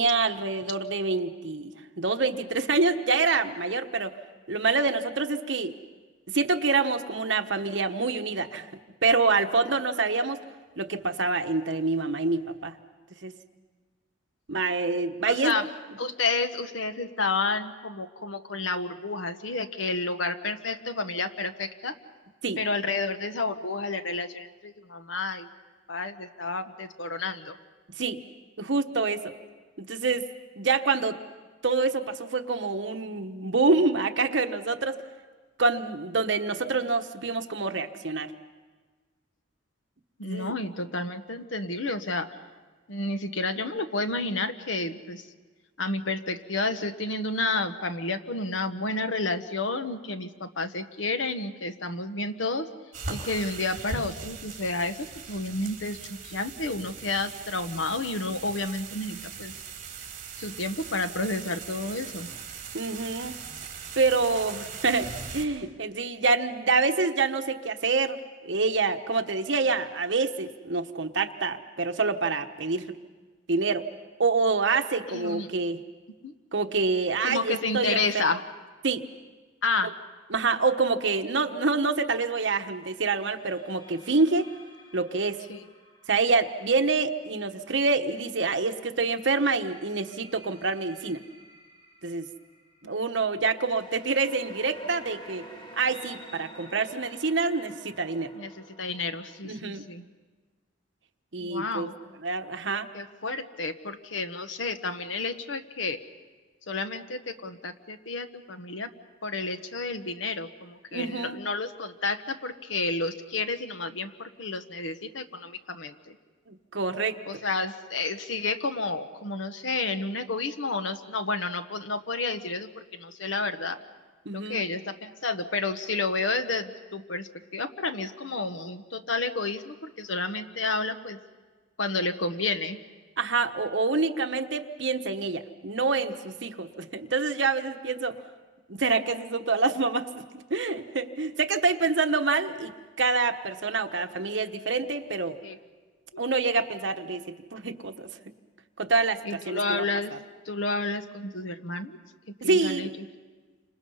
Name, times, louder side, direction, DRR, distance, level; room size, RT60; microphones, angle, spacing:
voice 1, 0.0-4.1 4.5-5.7 6.3-8.7 9.0-10.4 10.8-12.7 13.2-13.4 14.5-15.6 22.4-22.6 28.0-28.2 28.6-29.3 29.8-30.3 30.6-31.2 31.6-35.0 35.6-38.3 40.2-40.5 62.7-63.3 64.0-72.9 73.5-73.9 74.2-75.8 76.5-78.2 78.8-79.0 80.3-84.5 84.9-85.4 86.1-91.2 92.0-92.3 92.8-95.4 95.8-98.3 99.4-99.9 101.3-101.9 102.2-102.9 110.9-111.4 116.5-117.2 124.2-124.6 133.2-138.2 138.7-140.2 140.5-145.4 146.2-147.2 147.5-148.1 148.8-149.8 150.1-150.2 152.4-153.0, right 4 dB, 65° right, 7 dB, 1.1 m, -26 dB
voice 2, 15.2-15.7 16.0-21.9 22.6-25.5 25.9-27.6 40.2-42.3 42.9-45.2 45.8-52.7 53.1-59.5 60.4-62.3 75.1-75.5 76.2-76.3 77.2-78.4 79.6-79.9 85.5-85.6 92.8-93.0 98.3-100.0 101.4-102.2 102.9-106.0 106.7-108.9 109.2-116.2 117.2-123.8 124.3-131.2 131.8-132.8 145.4-145.6 146.1-146.2 149.2-150.1 150.4-152.0 152.4-153.1, left 3 dB, 75° left, 9 dB, 1.2 m, -30 dB
sound 1, 52.9-65.4, right 5 dB, 40° right, 4.1 m, -40 dB
sound 2, 81.6-81.9 83.4-88.1 88.9-99.4, right 1 dB, 25° left, 2.7 m, -50 dB
29.5 x 26.5 x 5.6 m, 1.4 s
head